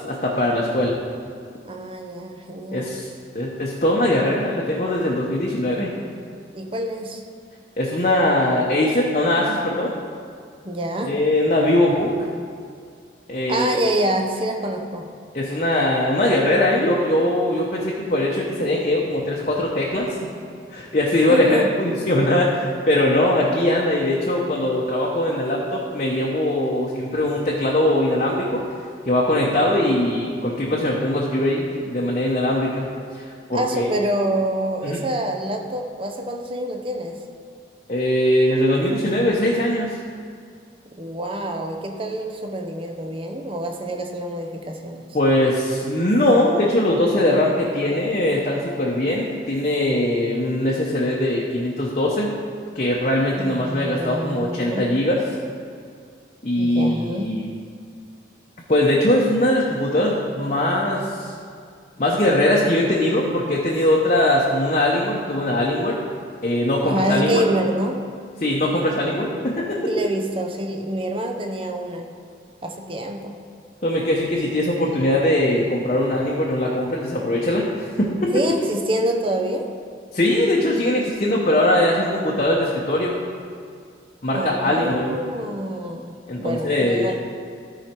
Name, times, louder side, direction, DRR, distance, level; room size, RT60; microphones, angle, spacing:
voice 1, 0.1-1.0 2.7-3.1 3.3-5.9 7.8-9.9 11.0-12.3 13.3-13.9 15.3-20.1 20.7-28.6 29.0-32.9 33.1-33.9 34.8-35.0 37.9-40.0 45.1-52.3 52.7-55.2 56.4-57.5 58.7-61.3 62.0-66.0 66.4-67.5 68.4-69.8 73.8-78.3 80.1-83.1 84.2-85.1 86.3-87.1, left 1 dB, 40° left, -4 dB, 0.8 m, -21 dB
voice 2, 1.6-3.1 6.5-7.2 10.6-11.1 13.5-15.1 21.3-21.7 33.5-37.2 40.9-45.1 53.4-55.0 56.5-57.3 66.8-68.0 69.9-72.1 72.6-73.3 78.3-79.7 84.3-87.1, right 1 dB, 30° right, 3 dB, 0.7 m, -26 dB
13.5 x 4.9 x 4.5 m, 2.2 s
head